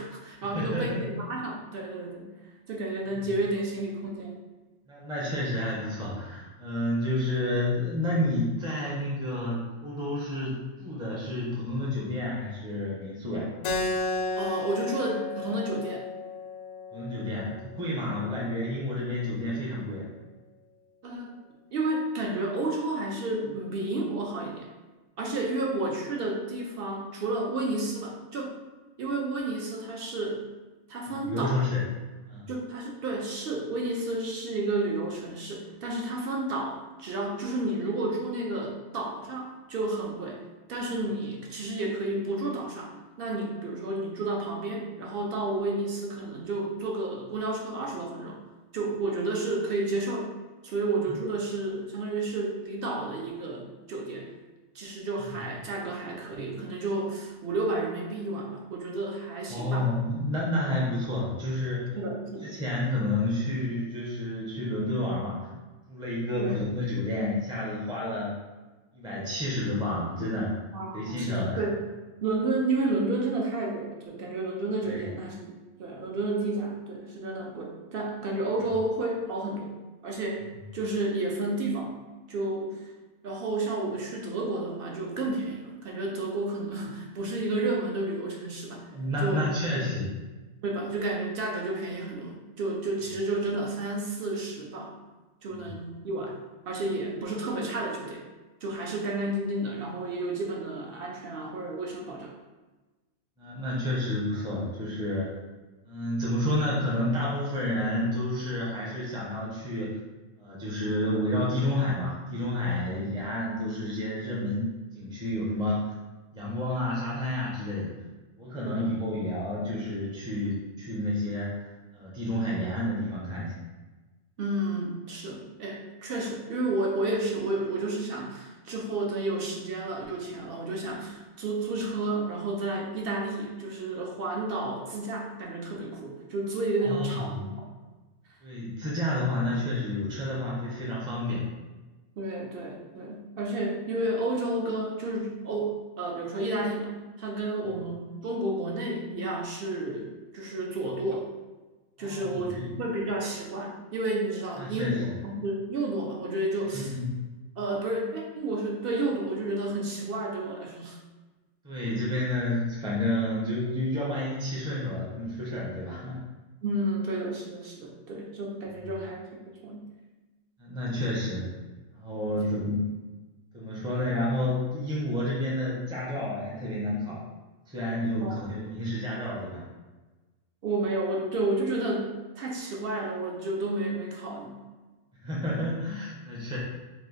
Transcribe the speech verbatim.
然后又被打赏，对对对，就感觉能节约点心理空间。那那确实还不错。嗯，就是那你在那个欧洲是住的是普通的酒店还是民宿呀？呃，我就住的普通的酒店。普通酒店贵吗？我感觉英国这边酒店非常贵啊。呃，因为感觉欧洲还是嗯比英国好一点，而且因为我去的地方除了威尼斯嘛，就因为威尼斯它是它啊，旅分岛，游城市。嗯。就它是对是威尼斯是一个旅游城市，但是它分岛，只要就是你如果住那个岛上就很贵，但是你其实也可以不住岛上。那你比如说你住到旁边，然后到威尼斯可能就坐个公交车二十多分钟，就我觉得是可以接受的。所以我就住的是相当于是离岛的一个酒店，其实就还价格还可以，可能就五六百人民币一晚吧，我觉得还行吧。哦，那那还不错。就是是的，我之是的，前可能去就是去伦敦玩嘛，住了一个普对，通的酒店，一下子花了一百七十多镑，真的贼啊，是的，心疼的。对，伦敦，因为伦敦真的太贵了，对，感觉伦敦的酒店对。那是，对，伦敦的地价，对，是真的很贵，但感觉欧洲会好很多，而且就是也分地方，就，然后像我去德国的话就更便宜了，感觉德国可能不是一个热门的旅游城市吧，那那就，确实。对吧？就感觉价格就便宜很多，就就其实就真的三四十磅就能嗯。一晚，而且也不是特别差的酒店。就还是干干净净的，然后也有基本的安全啊或者卫生保障。那那确实不错。就是嗯，怎么说呢？可能大部分人都是还是想要去，呃，就是围绕地中海嘛，地中海沿岸都是一些热门景区，有什么阳光啊、沙滩呀、之类的。我可能以后也要就是去去那些呃地中海沿岸的地方看一下。嗯，是，哎，确实，因为我我也是，我我就是想之后等有时间了、有钱了，我就想租租车，然后在意大利就是环岛自驾，感觉特别酷，就租一个那种长哦，途。对，自驾的话，那确实有车的话会非常方便。对对对，而且因为欧洲跟就是欧呃，比如说意大利嘛，它跟我嗯。们中国国内一样是就是左舵，就是哦，我觉得对，会比较习惯，因为你知道那英确实。国它是右舵嘛，我觉得就嗯。呃不是，哎，英国是对右舵，我就觉得很奇怪，对我来说。对，这边呢，反正就就要万一骑顺手了，容易出事儿，对吧？嗯，对的，是的，是的，对，就感觉就还挺不错的。那那确实。然后怎么怎么说呢？然后英国这边的驾照好像特别难考，虽然你有可能有临时驾照，对吧？我没有，我对我就觉得太奇怪了，我就都没没考。那确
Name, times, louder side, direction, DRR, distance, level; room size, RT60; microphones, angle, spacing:
voice 1, 0.0-2.3 2.7-4.4 14.4-16.0 21.0-21.3 21.7-24.7 25.2-28.5 29.0-30.4 30.9-31.6 32.5-40.4 40.7-48.4 48.7-50.3 50.6-54.3 54.7-59.9 61.9-62.5 66.4-66.7 70.7-71.8 72.2-75.5 75.8-79.7 80.0-82.0 82.3-82.8 83.2-88.9 89.2-89.4 89.8-89.9 90.6-94.9 95.4-96.3 96.7-98.2 98.6-102.3 118.7-118.9 124.4-137.6 142.2-150.1 150.3-151.3 152.0-157.0 157.6-161.0 166.6-169.8 178.2-178.5 180.6-182.1 182.4-184.6, right 2 dB, 55° right, -1 dB, 0.7 m, -31 dB
voice 2, 0.5-1.2 3.2-3.3 4.9-13.5 16.9-20.1 31.1-31.8 32.3-32.5 51.1-51.2 55.2-55.4 59.5-62.0 62.4-65.5 65.9-68.3 68.9-70.5 70.9-71.6 74.8-75.1 88.9-90.1 95.5-95.7 103.4-105.4 105.8-110.0 110.4-115.9 116.3-117.9 118.4-123.6 136.8-137.2 138.4-141.5 152.0-152.7 154.6-155.2 156.7-157.1 161.6-166.2 170.6-171.5 171.9-172.8 173.5-177.2 177.7-179.6 185.2-186.6, left 1 dB, 5° right, -5 dB, 0.5 m, -30 dB
Keyboard (musical), 13.6-18.7, left 3 dB, 90° left, 1.0 m, -34 dB
3.0 x 2.7 x 3.9 m, 1.2 s
omnidirectional pair, 1.4 m